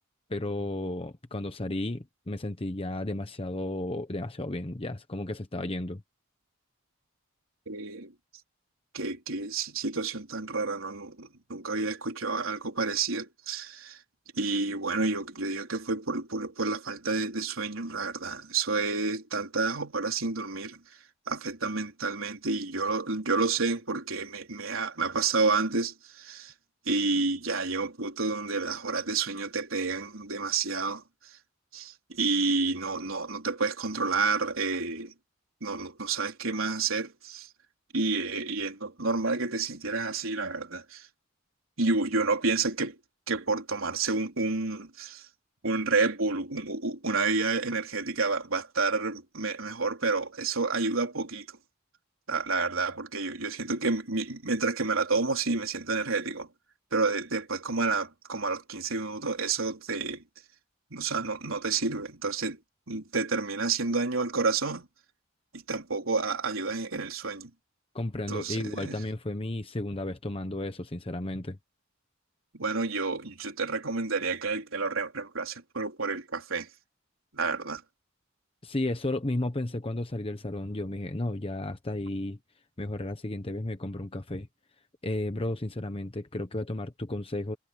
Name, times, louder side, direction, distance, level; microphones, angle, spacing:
voice 1, 0.3-6.0 67.9-71.6 78.6-82.4 82.8-84.5 85.0-87.5, left 1 dB, 30° left, 1.0 m, -33 dB
voice 2, 7.7-8.1 8.9-14.0 14.4-20.8 21.3-26.5 26.9-31.0 31.7-35.1 35.6-37.5 37.9-41.1 41.8-43.0 43.3-45.3 45.6-51.5 52.3-56.5 56.9-60.2 60.9-62.6 62.9-64.9 65.5-67.5 68.3-69.0 72.5-76.7 77.3-77.8, right 3 dB, 85° right, 3.8 m, -30 dB
head